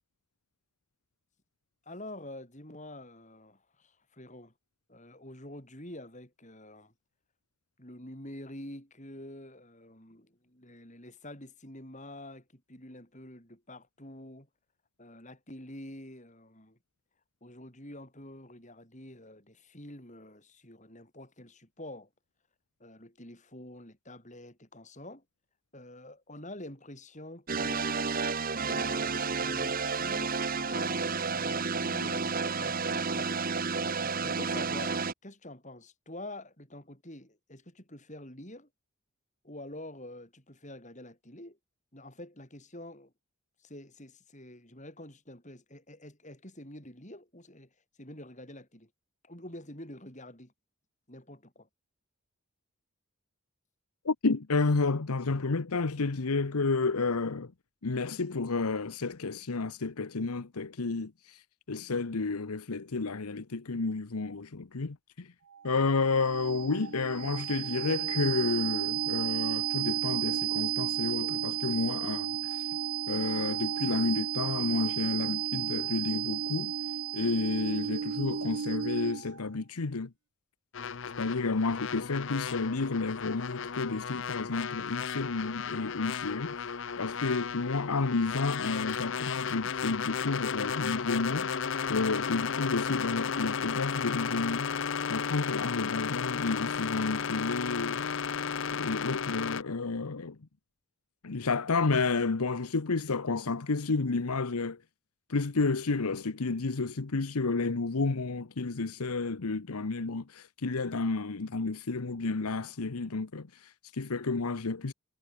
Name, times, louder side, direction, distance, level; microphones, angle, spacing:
voice 1, 1.9-4.5 4.9-6.9 7.8-14.5 15.0-16.8 17.4-22.1 22.8-25.2 25.7-28.1 28.6-33.4 33.8-35.0 35.2-38.7 39.4-41.6 41.9-43.1 43.6-48.9 49.2-50.5 51.1-51.7, left 1 dB, 30° left, 7.0 m, -47 dB
Solina Chords, 27.5-35.1, right 4 dB, 40° right, 1.3 m, -31 dB
voice 2, 54.0-57.5 57.8-61.4 61.7-65.3 65.6-72.8 73.1-76.7 77.1-80.1 81.2-86.5 87.0-91.5 91.9-94.7 95.1-98.0 98.8-100.4 101.2-104.8 105.3-114.9, left 3 dB, 85° left, 0.9 m, -31 dB
sound 1, 65.5-79.4, right 10 dB, 70° right, 0.5 m, -33 dB
sound 2, 80.7-99.6, left 6 dB, 55° left, 0.6 m, -34 dB
head